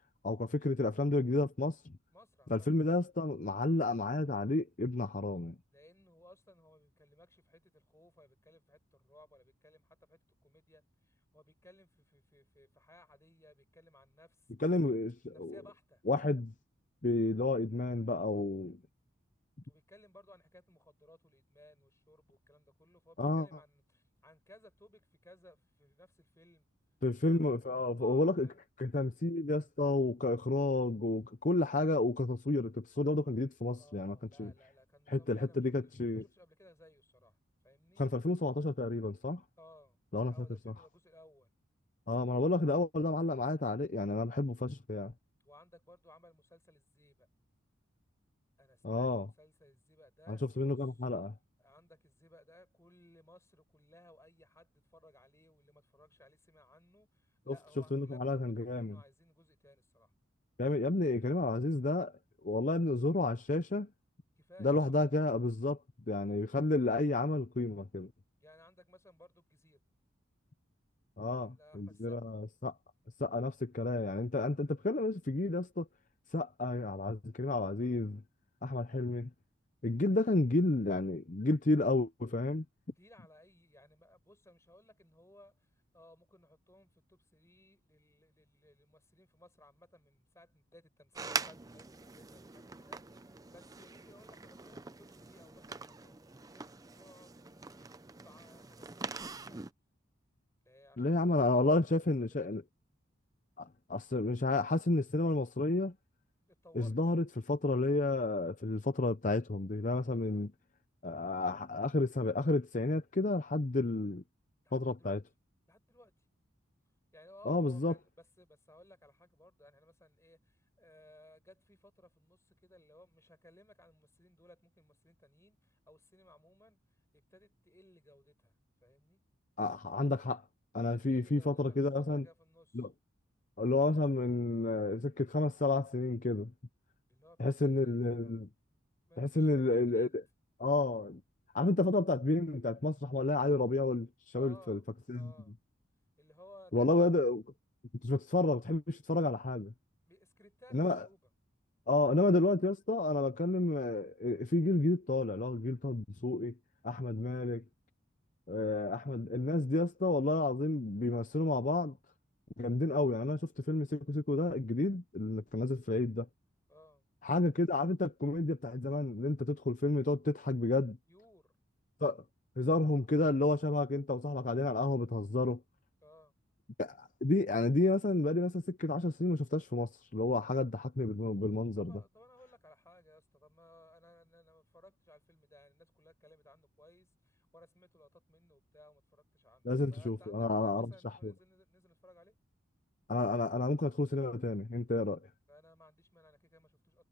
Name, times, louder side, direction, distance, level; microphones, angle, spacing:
voice 1, 0.2-1.8 2.5-5.6 14.6-15.6 16.1-16.5 17.0-18.8 23.2-23.5 27.0-28.5 28.8-34.5 35.1-36.2 38.0-39.4 40.1-40.5 42.1-45.1 48.8-49.3 50.3-51.3 57.5-57.6 57.9-59.0 60.6-62.1 62.4-63.9 64.6-65.8 66.1-68.1 71.2-72.7 73.2-75.9 76.3-78.2 78.6-79.3 79.8-82.6 101.0-102.6 103.6-105.9 106.7-110.5 111.0-114.2 114.7-115.2 117.5-117.9 129.6-130.4 130.7-132.2 132.7-132.9 133.6-136.5 137.4-138.5 139.2-140.2 140.6-141.2 141.5-144.8 145.1-145.3 146.7-147.4 148.0-149.7 150.7-151.0 151.9-156.5 156.8-157.6 158.5-162.0 162.6-166.3 167.2-171.0 172.0-172.2 172.6-175.6 176.8-182.0 189.6-190.9 191.2-191.3 193.1-195.2, left 2 dB, 40° left, 0.7 m, -31 dB
voice 2, 2.1-2.7 5.7-14.5 14.9-16.0 19.6-26.6 27.1-28.6 33.7-37.4 37.6-38.0 39.6-41.5 45.4-47.3 48.6-51.1 51.6-60.1 64.4-65.0 68.4-69.8 71.4-72.2 83.0-97.9 98.2-99.7 100.6-102.5 106.5-107.0 110.1-110.2 114.6-115.2 115.7-116.1 117.1-126.8 127.1-128.5 128.8-129.2 130.9-132.9 137.1-138.0 139.1-140.1 144.4-144.8 145.1-145.5 146.2-147.1 150.1-151.2 158.7-158.9 166.7-167.0 171.1-171.5 176.0-176.3 181.8-192.4 195.5-197.0, left 1 dB, 15° left, 7.9 m, -61 dB
sound 1, 91.1-99.7, right 4 dB, 20° right, 0.6 m, -44 dB
head